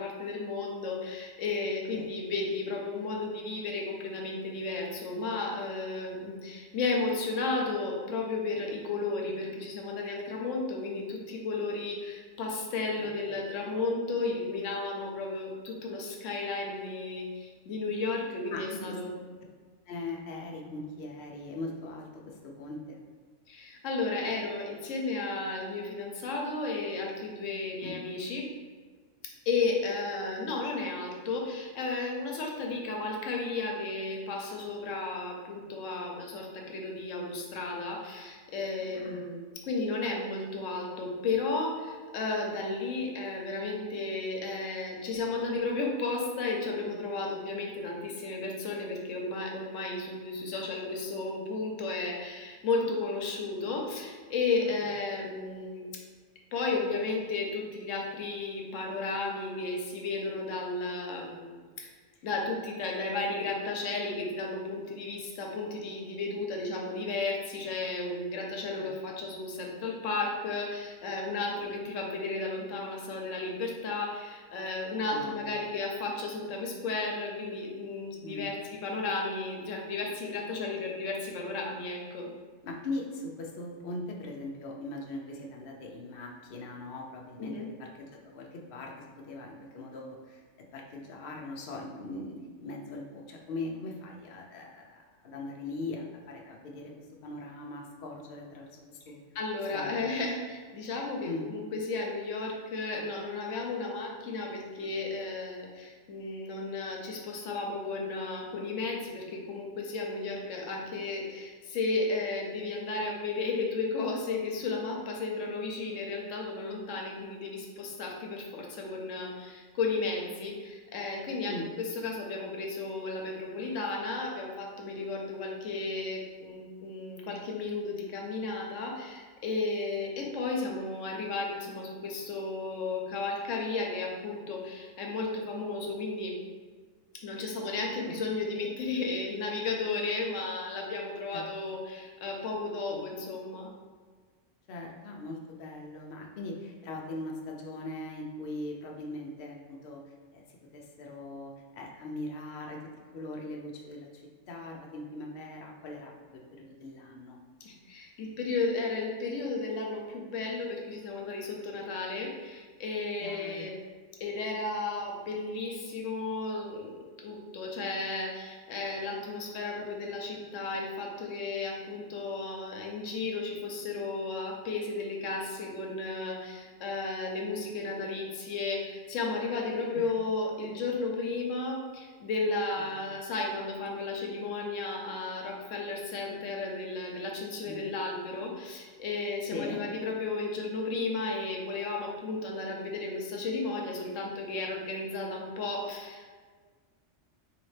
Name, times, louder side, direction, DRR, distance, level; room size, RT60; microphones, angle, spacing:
voice 1, 0.0-19.2 23.5-28.5 29.5-55.9 56.5-61.9 62.2-82.3 87.4-87.7 99.3-136.4 137.2-143.7 157.6-163.7 164.2-196.4, left 3 dB, 80° left, 0 dB, 1.0 m, -33 dB
voice 2, 13.0-13.4 18.5-19.0 19.9-23.0 27.8-28.0 38.9-39.3 54.5-54.7 68.7-68.9 75.1-75.5 78.2-78.5 82.6-99.2 99.7-100.2 101.2-101.4 121.4-121.7 138.0-138.1 141.3-141.8 142.9-143.0 144.7-157.4 163.2-163.7 179.9-180.1 182.8-183.1 187.6-187.8 189.5-189.8, left 2 dB, 60° left, 0 dB, 0.7 m, -41 dB
4.0 x 2.8 x 3.1 m, 1.5 s
omnidirectional pair, 1.3 m